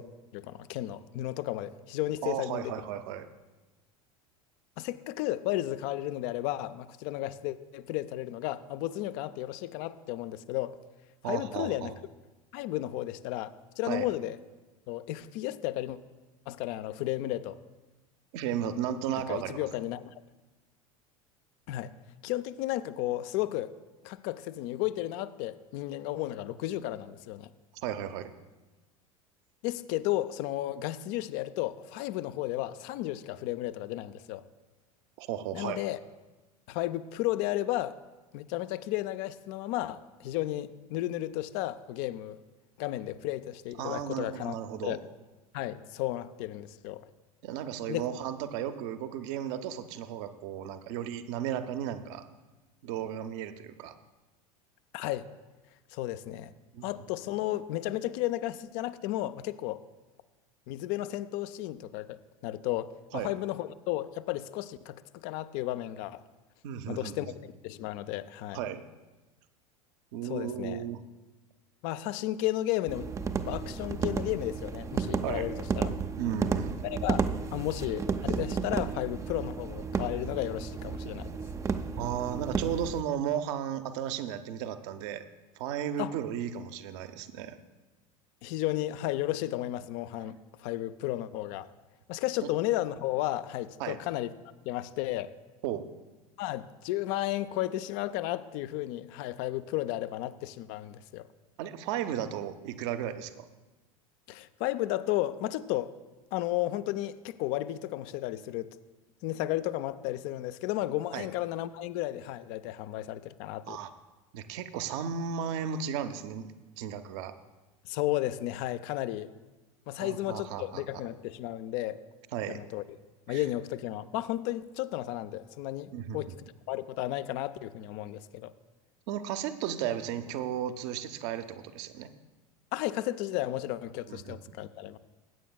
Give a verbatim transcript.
いうかな剣の布とかまで非常に指定されていて、はいはいはいはい、せっかくワイルズ買われるのであれば、まあ、こちらの画質でプレイされるのが、まあ、没入感あってよろしいかなって思うんですけど、ファイブプロではなくファイブの方でしたらこちらのモードで、はい、エフピーエス って分かりますかね、あのフレームレート。フレームなんとなく分かります。いちびょうかんにな、はい、基本的になんかこうすごくカクカクせずに動いてるなって人間が思うのがろくじゅうからなんですよね。はいはいはい。ですけどその画質重視でやるとファイブの方ではさんじゅうしかフレームレートが出ないんですよ。ほうほう、なので、はい、ファイブプロであればめちゃめちゃ綺麗な画質のまま非常にぬるぬるとしたゲーム画面でプレイとしていただくことが可能で、はい、そうなっているんですよ。じゃなんかそういうモンハンとかよく動くゲームだとそっちの方がこうなんかより滑らかになんか動画が見えるというか。はい、そうですね。あとそのめちゃめちゃ綺麗な画質じゃなくても、まあ、結構水辺の戦闘シーンとかがなると、はい、ファイブの方だとやっぱり少しカクつくかなっていう場面が、まあ、どうしても出てきてしまうので、はいはい、そうですね。まあ写真系のゲームでもアクション系のゲームですよね、もし買われるとしたら。はい、あればもしあれでしたらファイブプロの方も買われるのがよろしいかもしれないです。ああ、なんかちょうどそのモンハン新しいのやってみたかったんでファイブプロいいかもしれないですね。非常に、はい、よろしいと思います。モンハンファイブプロの方が。しかしちょっとお値段の方は、はい、ちょっとかなり出まして、はい、まあじゅうまんえん超えてしまうかなっていうふうに、はい、ファイブプロであればなってしまうんですよ。あれファイブだといくらぐらいですか？ファイブだと、まあ、ちょっとあのー、本当に結構割引とかもしてたりする、値下がりとかもあったりするんですけど、まあ、ごまんえんからななまんえんぐらいで、はい、大体販売されてるかなと。あ、で結構さんまんえんも違うんですね、金額が。そうですね、はい、かなり、まあ、サイズもちょっとでかくなってしまうんで、はい、あの通り、まあ、家に置くときは、まあ、本当にちょっとの差なんで、そんなに大きくて変わることはないかなというふうに思うんですけど。そのカセット自体は別に共通して使えるってことですよね。あ、はい、カセット自体はもちろん共通してお使いになれば。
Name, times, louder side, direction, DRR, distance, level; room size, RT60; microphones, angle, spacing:
voice 1, 0.0-2.7 4.8-10.8 11.3-11.9 12.5-14.4 14.9-16.0 16.5-17.6 19.1-20.1 21.7-21.9 22.2-23.7 24.0-27.5 29.6-34.4 35.5-36.0 36.7-38.0 38.3-42.4 42.8-44.6 44.8-45.0 45.5-47.1 47.9-48.1 54.9-55.3 55.9-56.5 56.8-59.8 60.7-66.2 66.9-67.3 67.6-68.6 70.3-70.8 71.8-73.1 73.4-75.9 76.8-77.3 77.5-81.4 86.0-86.1 88.4-91.7 92.1-94.3 94.7-95.3 96.4-101.3 104.3-105.9 106.3-108.7 109.2-113.8 117.8-119.3 119.9-122.0 122.5-122.8 123.3-126.3 126.7-128.5 132.7-135.0, left 15 dB, 45° left, 13 dB, 0.5 m, -33 dB
voice 2, 2.2-3.3 11.2-11.9 13.8-14.1 18.3-19.7 27.7-28.3 35.2-35.8 43.8-45.0 47.4-52.3 52.8-53.9 56.7-56.9 63.1-63.3 66.6-67.4 68.5-68.8 70.1-71.0 75.2-75.5 76.2-76.7 82.0-85.2 85.6-87.6 92.4-92.5 93.8-94.0 95.6-95.8 101.6-103.5 111.1-111.3 113.7-113.9 114.3-117.3 120.0-120.8 122.3-122.6 123.3-123.4 125.9-126.4 129.1-132.1 134.1-134.4, right 9 dB, 50° right, 10 dB, 0.7 m, -34 dB
sound 1, 72.9-83.0, right 5 dB, 15° right, 0.5 m, -33 dB
20.0 x 9.1 x 2.3 m, 1.2 s
figure-of-eight pair, 75°, 19 cm